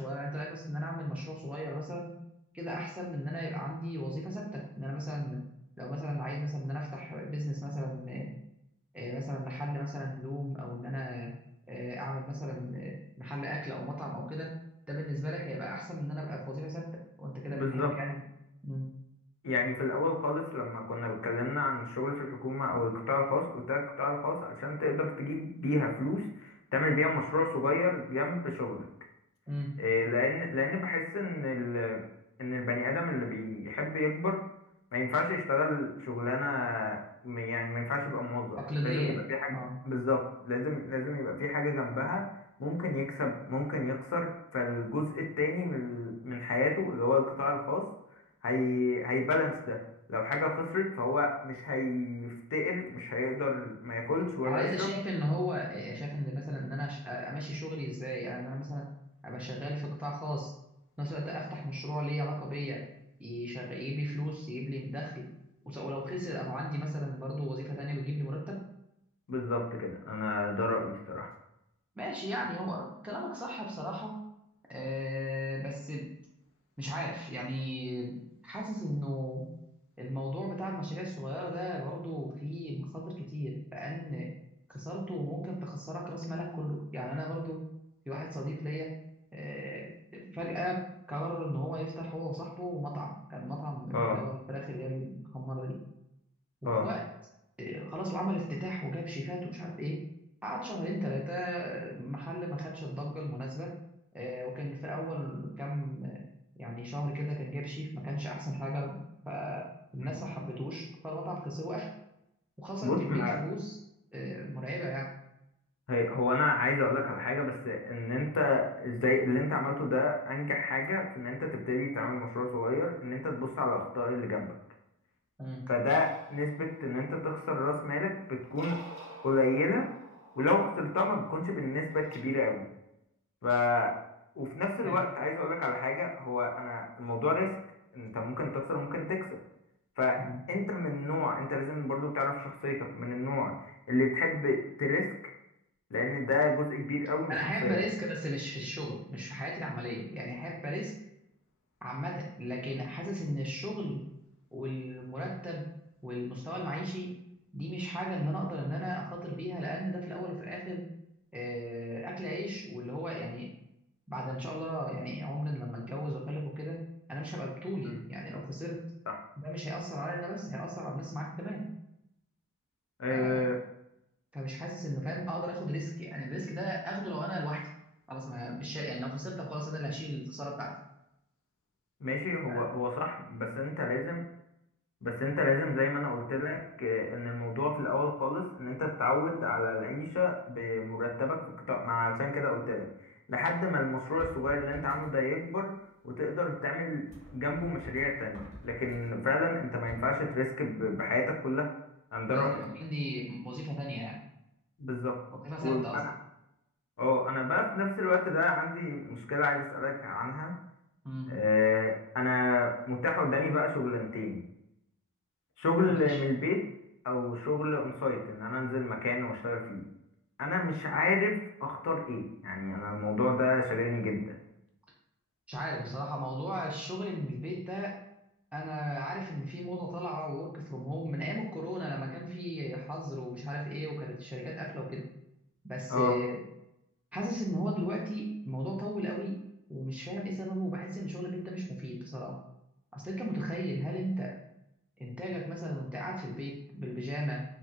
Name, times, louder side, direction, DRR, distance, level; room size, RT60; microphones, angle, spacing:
voice 1, 0.0-2.2 2.5-5.4 5.8-8.3 8.9-11.3 11.7-14.5 14.9-18.2 18.6-18.9 29.5-29.7 38.6-39.2 39.5-39.7 54.4-58.9 59.2-60.5 61.0-62.9 63.2-65.3 65.7-68.6 72.0-74.2 74.7-76.1 76.8-79.5 80.0-84.3 84.7-87.6 88.1-88.9 89.3-95.8 96.6-97.1 97.6-100.0 100.4-103.8 104.1-106.2 106.6-108.9 109.3-109.7 109.9-111.9 112.6-113.8 114.1-115.1 125.4-125.6 134.8-135.0 140.2-140.3 147.3-150.9 151.8-154.0 154.5-155.6 156.0-157.2 157.5-160.9 161.3-163.5 164.1-168.9 169.4-171.7 173.1-173.5 174.3-177.6 178.1-180.8 182.5-182.6 202.3-204.2 205.4-206.1 211.0-211.3 215.9-216.2 225.5-228.0 228.5-235.1 235.6-236.4 237.1-239.4 239.7-242.4 242.9-244.4 245.0-247.4, equal, 5° right, -3 dB, 0.5 m, -36 dB
voice 2, 17.5-17.9 19.4-28.8 29.8-32.0 32.4-34.4 34.9-37.0 37.2-38.6 38.8-39.6 39.8-42.3 42.6-47.8 48.4-49.8 50.1-54.9 69.3-71.3 93.9-94.2 96.7-96.9 110.0-110.1 112.8-113.4 115.9-124.5 125.7-128.8 129.2-129.9 130.4-132.6 133.4-133.9 134.4-137.6 137.9-139.3 140.0-145.3 145.9-147.3 147.6-147.8 167.8-168.0 169.1-169.2 173.0-173.6 182.0-184.2 185.0-191.4 191.7-192.9 193.3-195.7 196.0-197.0 197.3-201.7 202.1-202.6 204.8-205.2 205.6-206.1 207.0-210.5 211.3-214.4 215.6-216.6 217.0-219.8 220.4-224.4 235.9-236.2, left 3 dB, 65° left, 3 dB, 0.4 m, -31 dB
sound 1, 125.9-128.0 128.4-132.2, right 1 dB, 65° right, 1.4 m, -50 dB
sound 2, 194.2-195.1 197.1-199.1 199.9-200.1, equal, 35° right, 1.1 m, -48 dB
2.8 x 2.8 x 2.4 m, 0.80 s
head